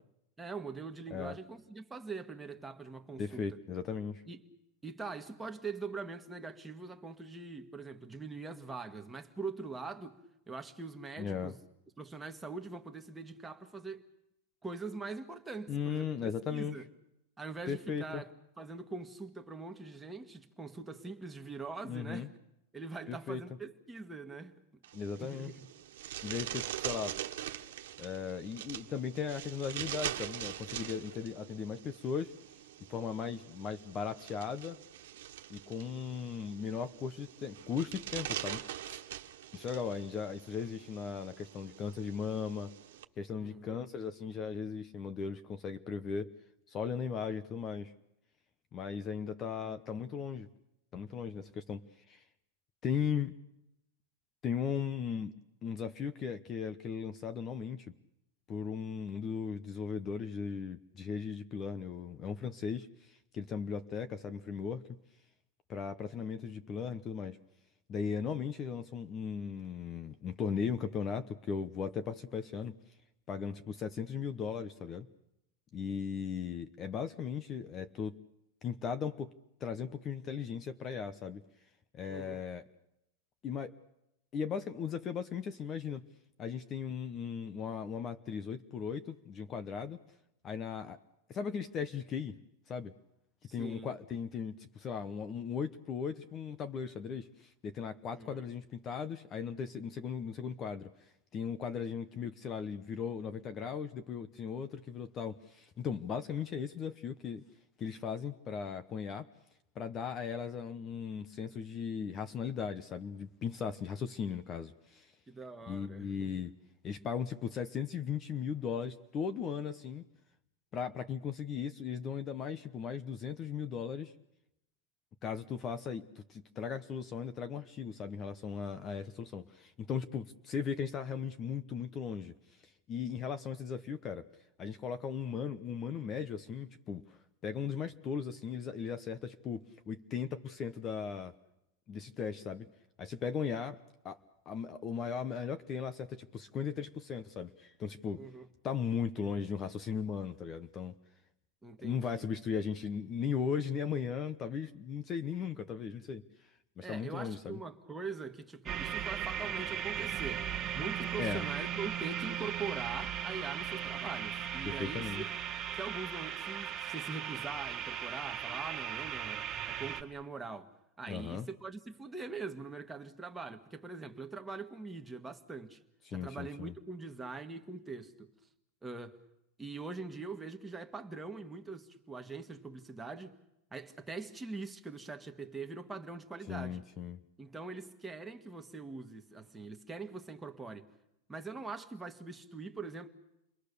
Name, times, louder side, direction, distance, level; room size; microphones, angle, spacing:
voice 1, 0.4-3.6 4.3-4.4 4.8-10.2 10.5-11.6 12.0-14.1 14.6-16.9 17.4-18.3 18.6-22.3 22.7-24.6 25.2-25.7 43.4-43.8 49.6-49.8 82.1-82.4 93.4-93.9 98.2-98.5 115.3-116.5 148.2-148.5 151.6-152.3 156.8-165.3 165.8-175.8 176.1-178.3 178.8-179.2 179.6-183.4 183.7-186.8 187.4-190.9 191.3-193.1, right 4 dB, 10° right, 1.7 m, -43 dB
voice 2, 3.2-4.2 11.2-11.5 15.7-16.8 17.7-18.2 21.9-22.3 23.1-23.4 24.9-25.5 26.2-27.2 28.0-32.3 32.9-34.8 35.5-39.0 39.5-42.7 43.2-46.3 46.7-47.9 48.7-50.5 50.9-51.8 52.1-52.2 52.8-53.3 54.4-55.3 55.6-57.9 58.5-64.8 65.7-67.4 67.9-72.7 73.3-75.1 75.7-78.2 78.6-79.3 79.6-81.4 81.9-82.6 83.4-83.8 84.3-86.0 86.4-90.0 90.4-91.0 91.3-92.4 92.7-92.9 93.5-100.9 101.3-107.4 107.8-109.3 109.7-115.1 115.7-116.5 116.8-120.0 120.7-124.1 125.2-132.3 132.9-134.2 134.6-137.2 137.4-141.3 141.9-142.7 143.0-143.8 144.0-144.2 144.5-148.2 148.6-150.9 151.8-156.2 156.8-157.6 161.2-161.4 164.8-165.2 171.1-171.5 176.0-176.7 186.5-187.2, left 7 dB, 30° left, 1.0 m, -37 dB
sound 1, 24.8-43.0, right 12 dB, 85° right, 1.5 m, -43 dB
sound 2, 158.7-170.0, right 9 dB, 25° right, 1.9 m, -37 dB
29.5 x 22.0 x 6.9 m
supercardioid pair, 145°, 0 cm